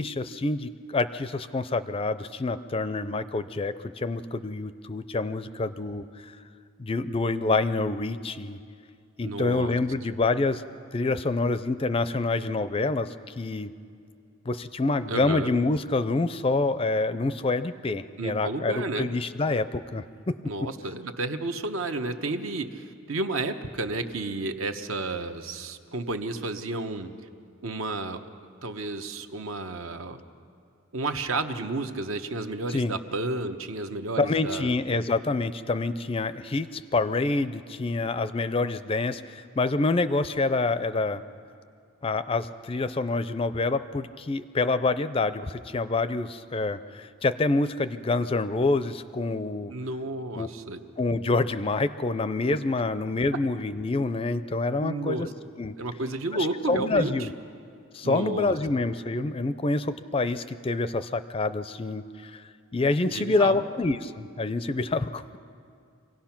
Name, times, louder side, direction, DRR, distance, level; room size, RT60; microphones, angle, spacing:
voice 1, 0.0-6.3 6.8-8.6 9.2-10.6 10.9-13.7 14.5-20.4 32.7-33.0 34.2-41.2 42.0-49.7 50.4-50.5 51.0-55.3 55.6-55.8 56.7-57.3 57.9-62.4 62.7-65.4, left 3 dB, 25° left, 12 dB, 0.4 m, -27 dB
voice 2, 9.2-9.8 15.1-15.5 18.2-19.1 20.4-27.1 27.6-28.2 28.6-30.2 30.9-34.7 49.7-50.8 54.8-55.3 55.8-57.3 58.0-58.5 63.1-63.6, right 2 dB, 70° right, 8 dB, 1.0 m, -31 dB
26.0 x 17.0 x 5.9 m, 2.4 s
head